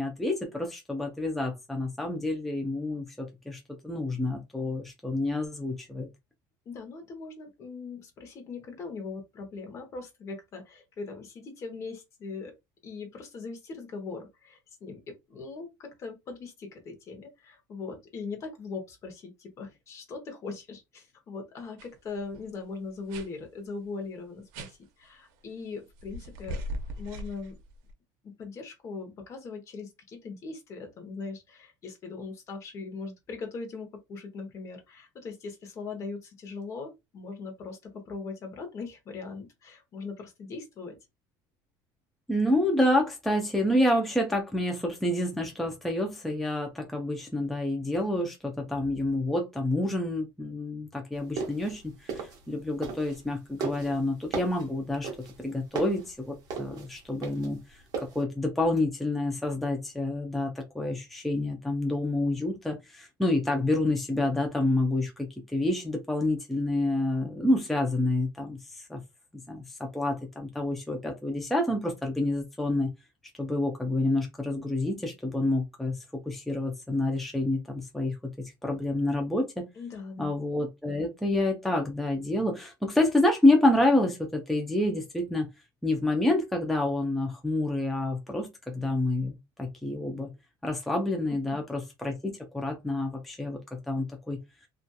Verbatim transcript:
ответит, просто чтобы отвязаться, а на самом деле ему всё-таки что-то нужно, то, что он не озвучивает. Да, но это можно, м, спросить не когда у него вот проблемы, а просто как-то, когда вы сидите вместе, и просто завести разговор с ним, и, ну, как-то подвести к этой теме. Вот. И не так в лоб спросить, типа: "Что ты хочешь?" Вот. А как-то, не знаю, можно завуалир завуалированно спросить. И, в принципе, можно поддержку показывать через какие-то действия. Там, знаешь, если он уставший, может приготовить ему покушать, например. Ну, то есть, если слова даются тяжело, можно просто попробовать обратный вариант. Можно просто действовать. Ну да, кстати. Ну, я вообще так, мне, собственно, единственное, что остается, я так обычно, да, и делаю, что-то там ему, вот там ужин. М, так я обычно не очень люблю готовить, мягко говоря, но тут я могу, да, что-то приготовить, вот, э, чтобы ему какое-то дополнительное создать, э, да, такое ощущение там дома, уюта. Ну и так беру на себя, да, там могу еще какие-то вещи дополнительные, ну, связанные там с, оф не знаю, с оплатой там того, сего, пятого, десятого, ну, просто организационные, чтобы его как бы немножко разгрузить, и чтобы он мог, э, сфокусироваться на решении там своих вот этих проблем на работе. Да, А, да. вот это я и так, да, делаю. Но, кстати, ты знаешь, мне понравилась вот эта идея действительно не в момент, когда он, а, хмурый, а в просто когда мы такие оба расслабленные, да, Мгм. просто спросить аккуратно, а вообще, вот когда он такой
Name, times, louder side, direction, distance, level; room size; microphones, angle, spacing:
voice 1, 0.0-6.1 42.3-55.1 55.4-57.8 58.1-69.0 69.5-72.9 73.4-76.0 76.3-78.2 78.6-79.6 80.2-85.5 85.8-90.3 90.6-94.4, left 1 dB, ahead, 0.4 m, -28 dB
voice 2, 6.7-12.5 12.8-26.6 27.0-27.5 28.2-41.0 79.8-80.3 91.3-91.4, left 4 dB, 30° left, 0.8 m, -40 dB
sound 1, 21.8-21.9 22.2-22.5 23.1-23.3 24.5-24.7 26.0-27.9, equal, 90° right, 0.6 m, -38 dB
sound 2, 51.2-53.3 53.6-58.2, right 5 dB, 45° right, 0.9 m, -36 dB
2.7 x 2.4 x 2.2 m
cardioid pair, 150°, 10 cm